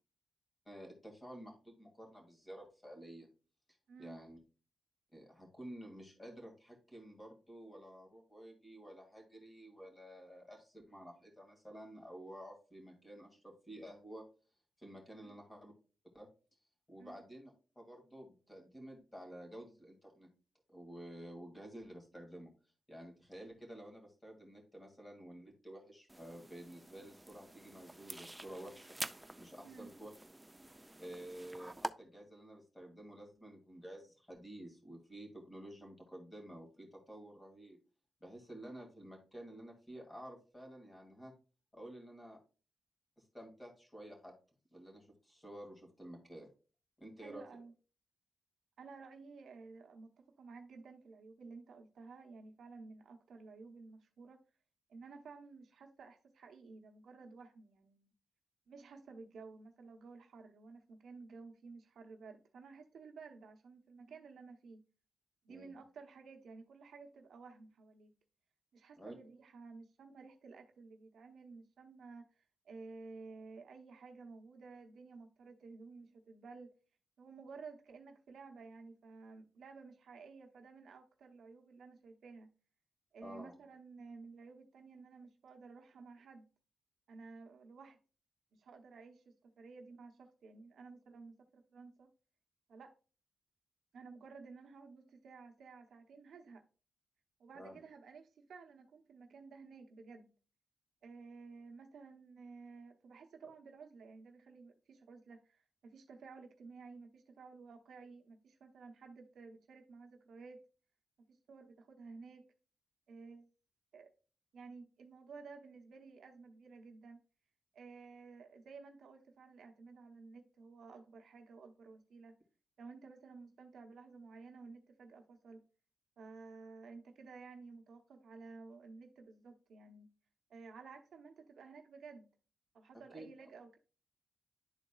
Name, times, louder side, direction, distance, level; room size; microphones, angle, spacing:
voice 1, 0.7-3.3 4.0-4.4 5.1-14.2 14.8-15.7 16.1-16.3 16.9-20.3 20.7-22.5 22.9-29.0 29.4-30.1 31.0-37.8 38.2-41.3 41.7-42.4 43.2-44.3 44.7-46.5 47.0-47.4 65.5-65.7 69.0-69.1 83.2-83.5 97.5-97.8 133.1-133.3, right 1 dB, 15° left, 2.1 m, -51 dB
voice 2, 3.9-4.2 15.2-15.4 17.0-17.2 29.6-29.9 47.2-47.7 48.8-54.4 54.9-58.1 58.7-64.8 65.4-68.1 68.7-76.7 77.2-82.5 83.1-86.4 87.1-88.0 88.5-92.1 92.7-92.9 93.9-96.7 97.4-100.3 101.0-110.6 111.3-112.4 113.1-113.5 113.9-114.1 114.5-117.2 117.7-122.4 122.8-125.6 126.2-130.1 130.5-132.3 132.7-133.8, right 4 dB, 75° right, 0.8 m, -54 dB
sound 1, 26.1-31.9, right 1 dB, 10° right, 0.4 m, -47 dB
11.0 x 4.0 x 2.3 m
wide cardioid pair, 130°, 0 cm